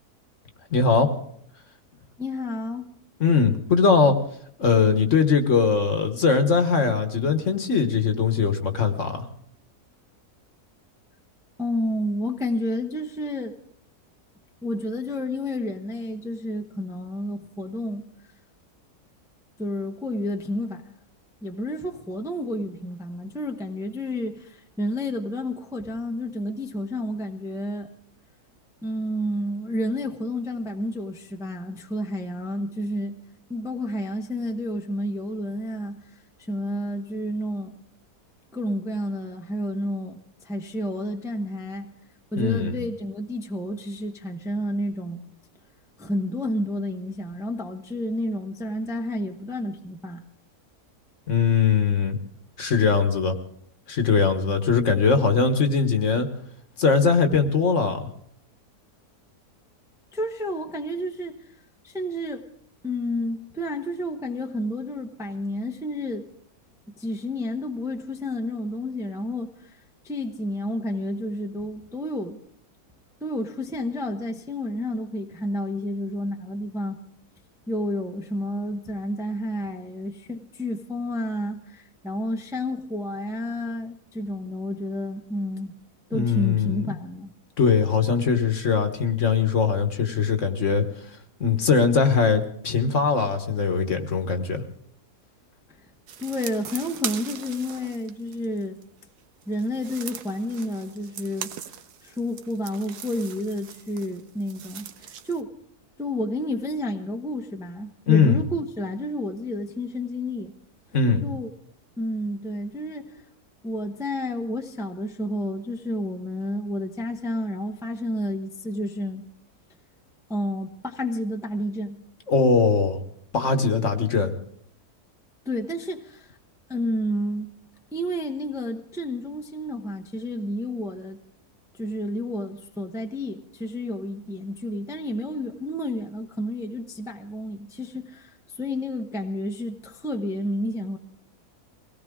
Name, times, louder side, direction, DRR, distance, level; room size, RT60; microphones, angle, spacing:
voice 1, 0.7-1.1 3.2-4.2 4.6-9.3 42.4-42.8 51.3-52.2 52.6-53.4 53.9-56.3 56.8-58.1 86.1-86.9 87.6-90.9 91.4-94.6 108.1-108.4 110.9-111.2 122.3-123.0 123.3-124.3, left 5 dB, 55° left, 7 dB, 1.5 m, -21 dB
voice 2, 2.2-2.9 11.6-13.5 14.6-18.1 19.6-20.9 21.4-27.9 28.8-33.1 33.5-36.2 36.5-37.8 38.5-40.2 40.4-41.9 42.3-45.2 46.0-50.2 60.1-61.4 61.8-62.4 62.8-66.3 67.0-69.8 70.0-72.4 73.2-77.0 77.7-85.7 86.1-87.3 96.2-98.8 99.5-101.5 102.0-105.5 106.0-110.5 111.2-111.5 112.0-113.2 113.6-119.2 120.3-122.0 125.4-126.3 126.7-127.5 127.9-131.2 131.8-141.0, left 1 dB, 5° right, 4 dB, 0.8 m, -30 dB
sound 1, 96.1-98.8 99.4-105.4, right 9 dB, 80° right, 1.4 m, -39 dB
23.0 x 17.5 x 3.6 m, 0.66 s
omnidirectional pair, 1.7 m